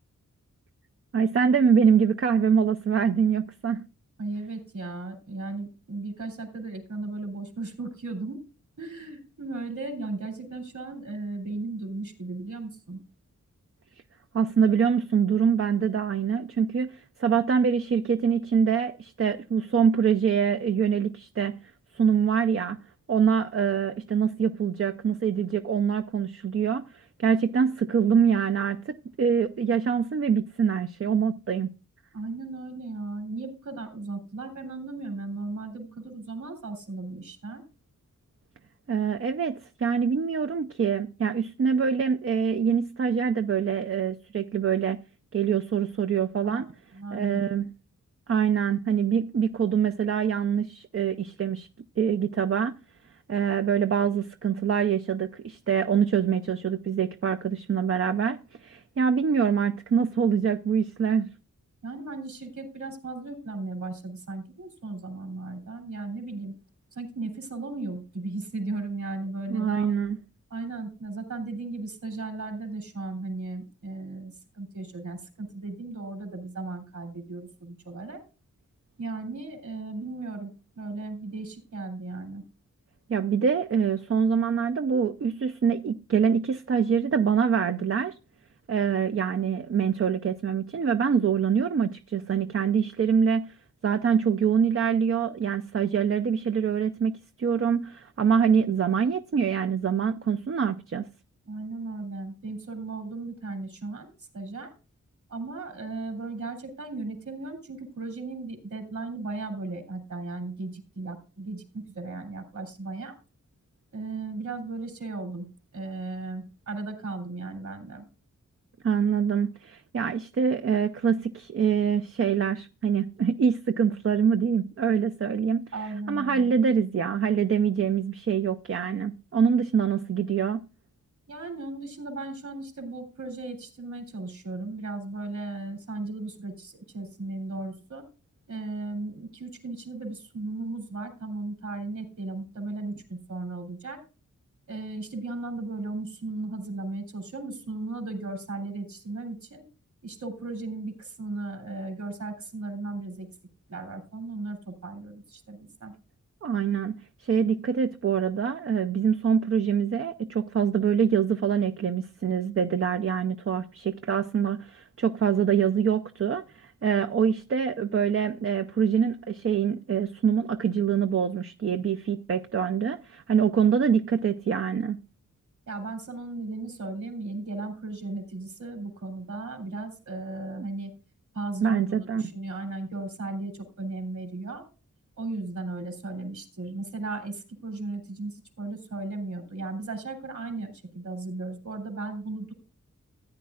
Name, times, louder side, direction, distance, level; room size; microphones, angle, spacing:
voice 1, 1.1-3.8 14.3-21.6 21.9-22.8 23.1-31.7 38.9-45.0 45.3-46.7 47.1-47.7 48.3-51.7 52.0-52.8 53.3-61.3 69.5-70.2 83.1-88.2 88.7-93.6 93.8-101.1 118.8-125.7 126.1-130.6 156.4-175.0 181.6-182.3, right 7 dB, 45° right, 0.5 m, -25 dB
voice 2, 4.2-8.4 8.8-13.0 32.1-37.6 46.4-46.6 46.9-47.4 61.8-66.5 66.9-69.9 70.5-78.2 79.0-80.5 80.7-82.4 101.4-104.7 105.3-113.1 113.9-115.5 115.7-118.0 125.7-126.5 131.3-138.0 138.5-144.0 144.7-149.6 150.0-153.3 153.7-155.9 175.7-180.9 181.3-184.6 185.2-192.5, right 3 dB, 70° right, 3.1 m, -36 dB
14.5 x 9.3 x 2.4 m
wide cardioid pair, 65°, 31 cm